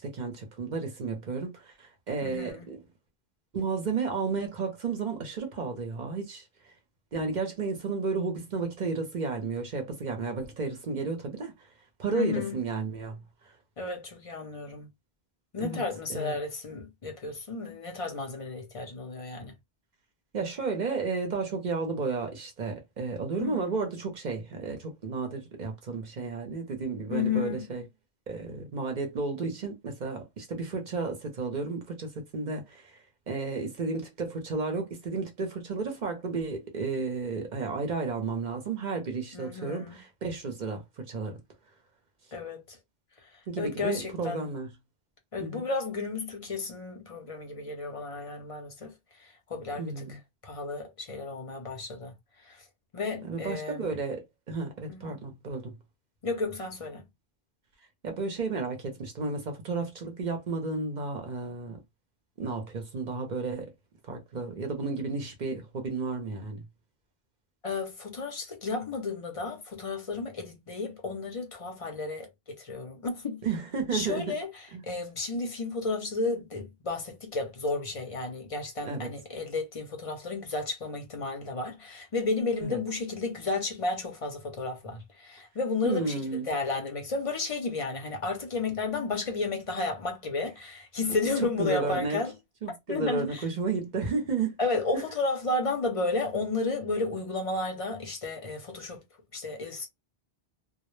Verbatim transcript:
İşte kendi çapımda resim yapıyorum. Hı Ee, hı. Malzeme almaya kalktığım zaman aşırı pahalı ya. Hiç yani gerçekten insanın böyle hobisine vakit ayırası gelmiyor. Şey yapası gelmiyor. Yani vakit ayırasım geliyor tabii de. Para Hı hı. ayırasım gelmiyor. Evet, çok iyi anlıyorum. Ne tarz Evet. mesela e, resim yapıyorsun? Ne ne tarz malzemelere ihtiyacın oluyor yani? Ya şöyle e, daha çok yağlı boya işte e, Hı alıyorum ama hı. bu arada çok şey e, çok nadir yaptığım bir şey yani. Dediğim gibi Hı hani böyle hı. şey e, maliyetli olduğu için mesela işte bir fırça seti alıyorum. Fırça setinde e, istediğim tipte fırçalar yok. İstediğim tipte fırçaları farklı bir e, hani ayrı ayrı almam lazım. Her biri işte Hı atıyorum hı. beş yüz lira fırçaların Evet. gibi Evet, gibi gerçekten. problemler. Hı Evet, bu hı, biraz günümüz Türkiye'sinin problemi gibi geliyor bana yani maalesef. hı Hobiler bir hı. tık pahalı şeyler olmaya başladı. Ve Ve başka em, böyle ha, hı evet hı. pardon böldüm. Yok yok, sen söyle. Ya böyle şey merak etmiştim. Hani mesela fotoğrafçılık yapmadığında e, ne yapıyorsun? Daha böyle farklı ya da bunun gibi niş bir hobin var mı yani? Ee, fotoğrafçılık yapmadığımda da fotoğraflarımı editleyip onları tuhaf hallere getiriyorum. Şöyle, e, şimdi film fotoğrafçılığı de- bahsettik ya, zor bir şey yani gerçekten, hani Evet. elde ettiğim fotoğrafların güzel çıkmama ihtimali de var ve benim elimde bu Evet. şekilde güzel çıkmayan çok fazla fotoğraf var ve bunları da bir şekilde Hmm. değerlendirmek istiyorum. Böyle şey gibi yani, hani artık yemeklerden başka bir yemek daha yapmak gibi hissediyorum Çok bunu güzel yaparken. örnek. Çok güzel örnek. Hoşuma gitti. Evet, o fotoğraflardan da böyle onları böyle uygulamalarda işte, e, Photoshop, işte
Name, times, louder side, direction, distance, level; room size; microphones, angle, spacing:
voice 1, 0.0-2.8 3.5-6.4 7.1-11.5 12.0-13.2 15.6-15.8 16.1-16.4 20.3-27.8 28.3-33.0 33.3-41.4 43.5-44.7 45.4-45.6 49.7-50.2 53.3-55.7 58.0-61.8 62.4-63.7 64.0-66.6 73.4-74.3 74.7-74.8 78.8-79.1 82.6-82.8 85.8-86.5 91.6-92.2 92.6-94.6 94.9-95.0, right 4 dB, 50° right, 0.6 m, -32 dB
voice 2, 2.2-2.7 12.1-12.6 13.8-14.9 15.5-19.5 23.4-23.7 27.1-27.7 39.3-40.0 42.3-42.8 43.6-44.5 45.3-48.9 49.2-52.1 52.4-52.6 52.9-53.9 54.9-55.1 56.2-57.1 67.6-73.4 73.9-86.2 86.5-92.3 92.7-93.4 94.6-99.0 99.3-99.9, left 3 dB, 45° left, 0.5 m, -32 dB
2.1 x 2.0 x 3.0 m
omnidirectional pair, 1.1 m